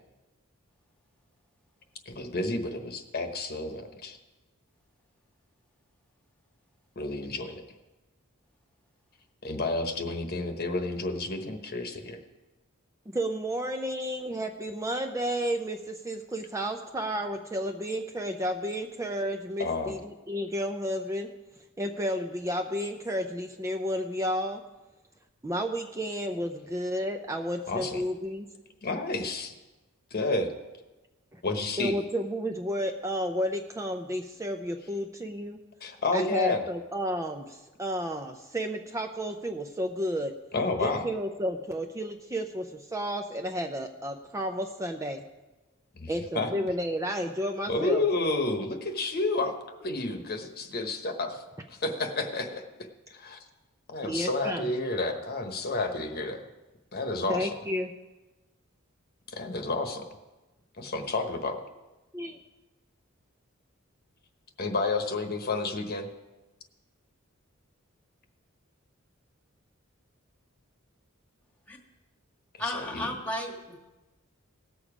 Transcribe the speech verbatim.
It was busy, but it was excellent. Really enjoyed it. Anybody else do anything that they really enjoyed this weekend? Curious to hear. Good morning. Happy Monday. Mister Sisley's House Tower. Tell her be encouraged. Y'all be encouraged. Miss um, Dee girl, husband, and family. Y'all be encouraged. Each and every one of y'all. My weekend was good. I went to awesome. the movies. Nice. Good. What'd you see? I went to the movies where uh, where they come, they serve your food to you. Oh, I yeah. had some um, uh, salmon tacos. It was so good. Oh, wow. They came with some tortilla chips with some sauce, and I had a, a caramel sundae and some lemonade. I enjoyed myself. Ooh, look at you. I'm proud of you because it's good stuff. I am yes, so happy to hear that. I'm so happy to hear that. That is awesome. Thank you. That is awesome. That's what I'm talking about. Anybody else do anything fun this weekend? I, I'm like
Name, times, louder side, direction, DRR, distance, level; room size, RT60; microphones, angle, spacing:
voice 1, 2.1-4.2 7.0-7.6 9.4-12.2 19.6-20.0 27.7-28.0 28.8-29.5 30.1-30.5 31.4-31.9 35.8-36.6 40.5-41.0 46.0-46.7 47.7-49.6 49.8-51.4 51.7-52.6 53.1-53.4 53.9-56.4 56.9-57.5 59.3-60.0 60.8-61.6 64.6-66.1 72.6-73.1, left 2 dB, 50° left, 5 dB, 1.1 m, -30 dB
voice 2, 13.1-21.3 21.8-24.6 25.4-28.5 31.3-31.4 31.8-35.6 36.1-40.3 40.8-45.2 46.1-48.0 54.0-54.7 57.3-57.9 62.1-62.4, equal, 15° right, 4 dB, 0.5 m, -32 dB
voice 3, 72.6-73.8, left 1 dB, 5° left, 2 dB, 1.4 m, -33 dB
18.0 x 7.0 x 4.9 m, 1.1 s
head